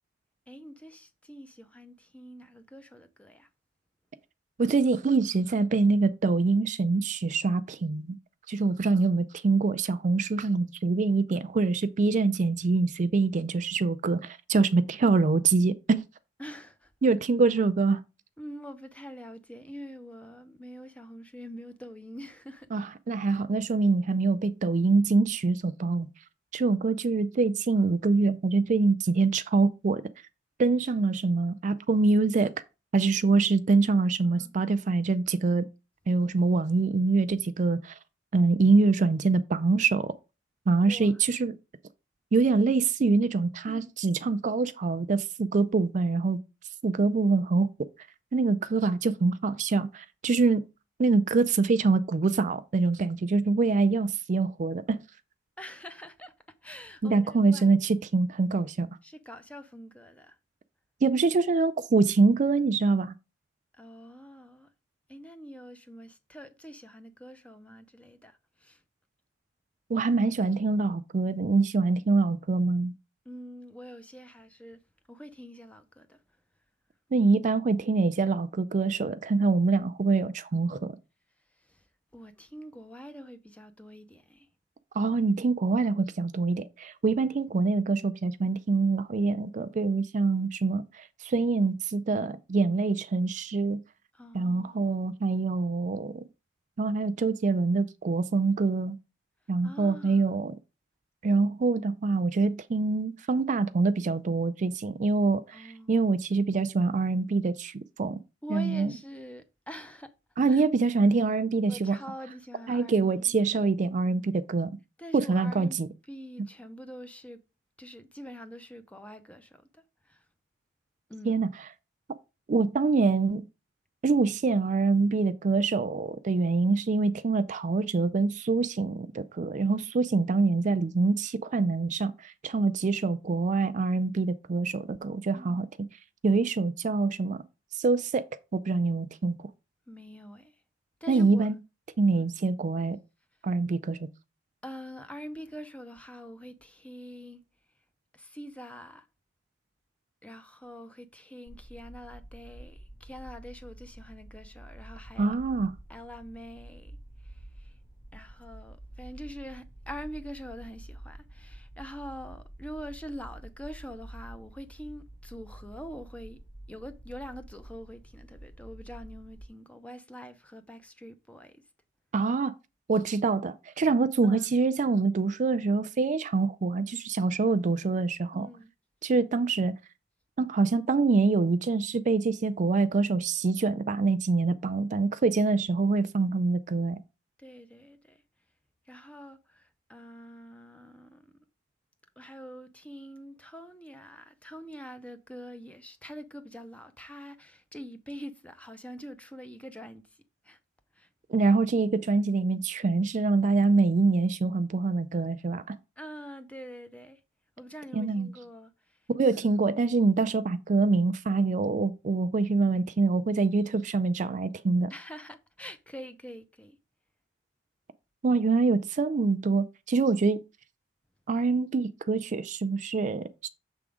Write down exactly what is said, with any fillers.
哎，你最喜近喜欢听哪个歌手的歌呀？我最近一直在被那个抖音神曲刷屏，就是我不知道你有没有听过，小红书上你随便一点，或者是 B 站剪辑你随便一点，就是这首歌叫什么跳楼机，你有听过这首歌吗？嗯，我不太了解，因为我没有小红书，也没有抖音。啊，那还好，那说明你还没有被抖音金曲所包围。这首歌就是最近一个月，我觉得最近几天超火的，登上了什么 Apple Music，还是说是登上了什么 Spotify 这几个，还有什么网易音乐这几个嗯音乐软件的榜首，反而是哇，就是有点类似于那种他只唱高潮的副歌部分，然后副歌部分很火，他那个歌吧就很好笑。就是那个歌词非常的古早那种感觉，就是为爱要死要活的。你哦，打空了真的难怪去听，很搞笑。是搞笑风格的。也不是，就是那种苦情歌，你知道吧？哦，哎，那你有什么喜特最喜欢的歌手吗之类的？我还蛮喜欢听老歌的，你喜欢听老歌吗？嗯，我有些还是我会听一些老歌的。那你一般会听哪些老歌歌手的？看看我们俩会不会有重合。我听国外的会比较多一点，哎。哦，你听国外的会比较多一点。我一般听国内的歌手，比较喜欢听老一点的歌，比如像什么孙燕姿的《眼泪成诗》，然哦后还有，然后还有周杰伦的国风歌，然后还啊，有，然后的话，我觉得听方大同的比较多最近，因为我因为哦，我其实比较喜欢 R and B n 的曲风，我也然后是，啊，你也比较喜欢听 R and B n 的我曲风，好，超级喜欢 快给我 R and B，介绍一点 R and B n 的歌，但是我 库存量告急。R and B 全部都是，就是基本上都是国外歌手的。嗯，天呐，我当年入线 R and B n 的歌手的原因，是因为听了陶喆跟苏醒的歌，然后苏醒当年在零七快男上唱了几首国外 R and B n 的歌手的歌，我觉得好好听。有一首叫什么《So Sick》，我不知道你有没有听过。没有诶，但那是我，你一般听哪一嗯些国外 R and B n 歌手的？呃，R and B 歌手的话，我会听 S Z A，然后会听 Kiana Lade，Kiana Lade 是我最喜欢的歌手，然后还有 啊，Ella May，然后反正就是 R and B 歌手我都很喜欢。然后如果是老的歌手的话，我会听组合，我会有个有两个组合我会听的特别多，我不知道你有没有听过 Westlife 和 Backstreet Boys 的。啊，我知道的，这两个组合嗯其实在我们读书的时候非常火啊，就是小时候读书的时候，嗯，就是当时，当好像当年有一阵是被这些国外歌手席卷的吧，那几年的榜单，课间的时候会放他们的歌，哎，对对对，然后嗯，我还有听 Tonya，Tonya 的歌也是，她的歌比较老，她这一辈子好像就出了一个专辑。然后这一个专辑里面全是让大家每一年循环播放的歌，是吧？嗯，对对对，我不知道你有没有天呐，听过，我没有听过，但是你到时候把歌名发给我，我我会去慢慢听的，我会在 YouTube 上面找来听的。可以可以可以，哇，原来有这么多！其实我觉得 R and B n 歌曲是不是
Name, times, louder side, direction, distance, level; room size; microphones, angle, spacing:
voice 1, 0.5-3.5 16.4-16.9 18.4-22.7 23.2-23.3 34.2-34.5 40.8-41.2 43.7-43.9 55.6-56.3 56.6-57.8 59.0-60.4 63.8-64.7 65.1-68.8 73.2-74.8 75.1-76.2 81.6-81.9 82.1-84.5 87.0-87.2 94.1-94.9 99.6-100.2 105.5-106.0 108.4-110.1 110.4-110.7 111.7-113.3 115.0-115.8 116.1-117.4 117.8-120.2 121.1-121.4 132.8-132.9 135.3-135.6 139.9-140.5 141.0-141.5 142.1-142.3 144.6-147.4 148.1-149.1 150.2-155.4 155.9-157.0 157.2-157.8 158.1-166.4 166.7-171.6 174.2-174.5 178.3-178.7 187.4-188.2 188.9-191.3 192.2-200.2 200.4-200.6 200.9-201.1 206.0-207.2 207.6-209.0 214.9-216.8, equal, 5° left, 0.6 m, -45 dB
voice 2, 4.6-8.2 8.5-16.0 17.0-18.0 22.7-26.1 26.5-30.0 30.6-32.5 32.9-35.7 36.1-38.0 38.3-40.1 40.7-41.6 42.3-46.4 46.8-47.7 48.3-50.7 51.0-55.0 57.0-58.9 61.0-63.1 69.9-72.9 77.1-81.0 84.9-93.8 94.3-96.2 96.8-99.0 99.5-100.6 101.2-108.2 108.5-108.9 110.4-112.0 112.7-114.7 115.1-115.9 121.3-121.5 122.5-123.5 124.0-135.9 136.2-137.4 137.7-138.2 138.5-139.4 141.1-141.6 142.0-143.0 143.4-144.1 155.2-155.7 172.1-172.5 172.9-178.5 179.0-179.8 180.4-187.0 201.3-205.8 207.9-208.3 209.1-214.9 218.2-220.4 221.3-223.5, right 4 dB, 40° right, 0.4 m, -25 dB
sound 1, 151.5-169.5, right 1 dB, 45° left, 1.9 m, -48 dB
6.9 x 3.6 x 4.9 m
head